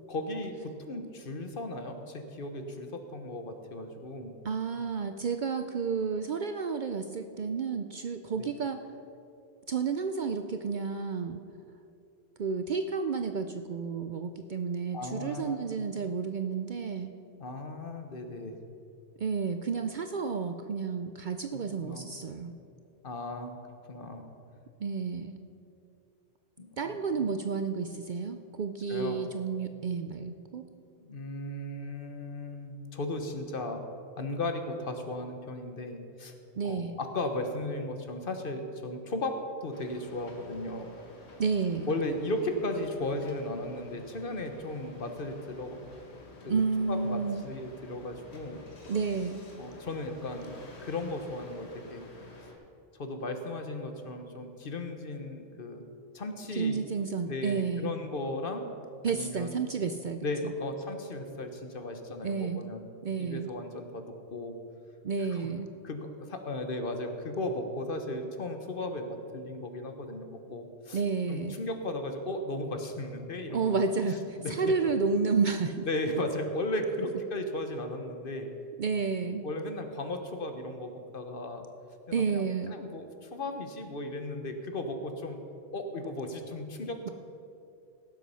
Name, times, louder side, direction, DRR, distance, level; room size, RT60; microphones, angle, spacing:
voice 1, 0.1-4.3 8.3-8.5 14.9-15.6 17.4-18.6 21.8-22.1 23.0-23.6 23.9-24.3 26.6-27.2 28.9-29.2 31.0-33.9 34.2-36.3 36.6-40.9 41.9-45.8 46.4-48.6 49.6-52.1 52.9-55.8 56.1-56.8 57.3-58.7 59.1-59.7 60.2-62.9 63.2-64.6 65.3-65.5 65.8-71.0 71.3-73.8 74.4-74.7 75.8-78.5 79.4-81.6 82.2-85.4 85.7-87.1, left 1 dB, 55° left, 6 dB, 1.2 m, -36 dB
voice 2, 4.4-8.8 9.7-11.4 12.4-17.1 19.2-22.5 24.8-25.4 26.8-30.6 36.5-36.9 41.4-41.9 46.5-47.4 48.9-49.4 56.5-57.9 59.0-60.5 62.2-62.6 63.0-63.5 65.0-65.7 70.9-71.6 73.5-75.9 78.8-79.4 82.1-82.8, right 5 dB, 55° right, 8 dB, 0.6 m, -31 dB
sound 1, 39.7-52.5, left 2 dB, 70° left, 1.7 m, -51 dB
17.0 x 7.5 x 5.6 m, 2.6 s
omnidirectional pair, 1.2 m